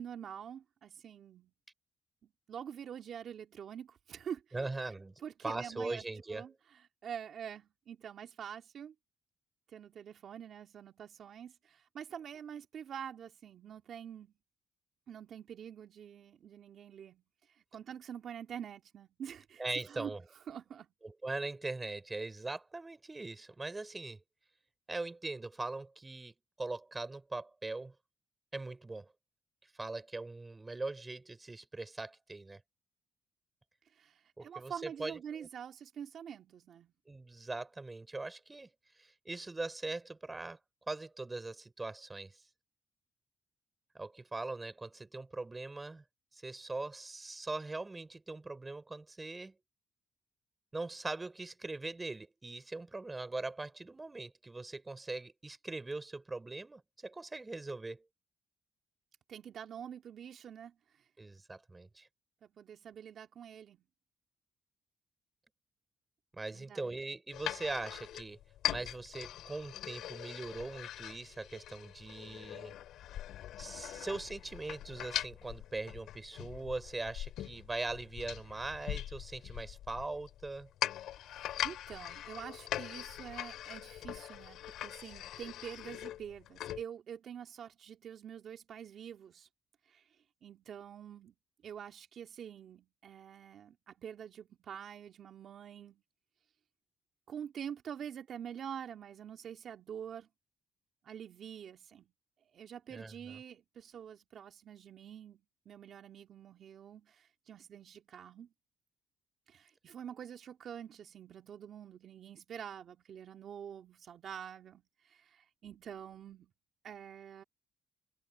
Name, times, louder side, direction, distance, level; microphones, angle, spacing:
voice 1, 0.0-1.5 2.5-4.6 5.2-6.0 6.3-8.9 9.7-14.3 15.1-20.1 20.5-20.9 33.9-36.9 59.3-61.1 62.4-63.8 66.5-67.0 81.3-89.5 89.9-91.3 91.6-96.0 97.3-100.3 101.0-102.1 102.5-108.5 109.5-116.5 116.8-117.4, right 8 dB, 60° right, 2.3 m, -46 dB
voice 2, 4.5-5.1 5.4-6.5 19.6-20.2 21.0-24.2 24.9-26.3 26.6-27.9 28.5-29.1 29.8-32.6 34.4-35.5 37.1-40.6 40.9-42.4 43.9-46.0 46.3-49.5 50.7-58.0 61.2-62.1 66.3-68.4 68.7-72.7 73.6-80.7 102.9-103.4, right 3 dB, 20° right, 4.9 m, -41 dB
sound 1, 67.3-86.8, left 12 dB, 80° left, 5.5 m, -42 dB
cardioid pair, 90°, 0 cm